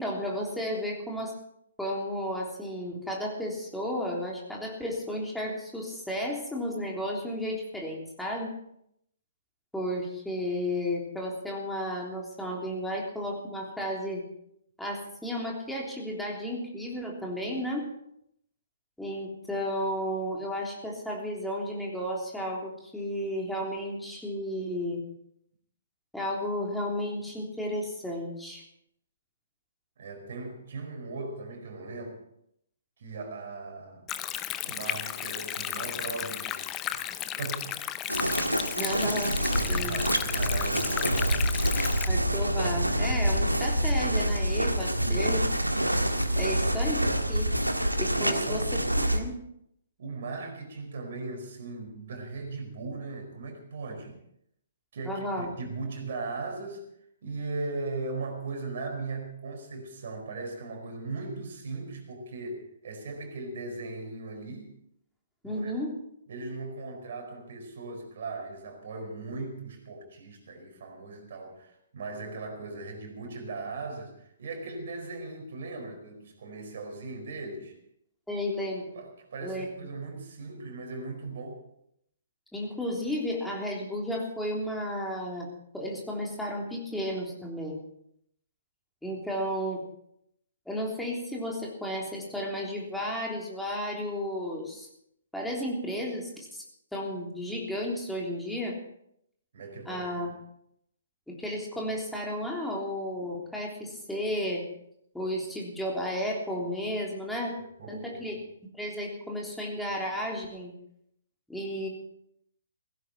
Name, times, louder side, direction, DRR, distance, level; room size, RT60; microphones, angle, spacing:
voice 1, 0.0-1.3 1.8-8.5 9.7-14.2 14.8-17.8 19.0-25.0 26.1-28.6 38.8-39.3 39.7-40.0 42.1-45.4 46.4-47.0 47.3-47.5 48.0-49.3 55.0-55.5 65.4-65.9 78.3-78.8 79.4-79.7 82.5-85.5 85.7-87.8 89.0-89.8 90.7-94.9 95.3-96.6 96.9-98.8 99.9-100.3 101.3-104.6 105.1-107.5 107.9-108.4 108.7-110.7 111.5-111.9, equal, ahead, -2 dB, 3.4 m, -33 dB
voice 2, 30.0-32.2 33.0-34.1 34.6-37.8 39.5-41.6 48.2-48.7 50.0-54.2 54.9-56.8 57.2-64.8 65.4-65.9 66.3-77.7 78.9-81.6 99.5-100.3 107.6-108.3, right 3 dB, 50° right, 3 dB, 4.7 m, -38 dB
Stream, 34.1-42.1, left 12 dB, 20° left, 0.7 m, -34 dB
sound 1, 38.1-49.2, right 1 dB, 85° right, 1.6 m, -26 dB
16.5 x 16.0 x 4.5 m, 0.75 s
figure-of-eight pair, 125°, 0 cm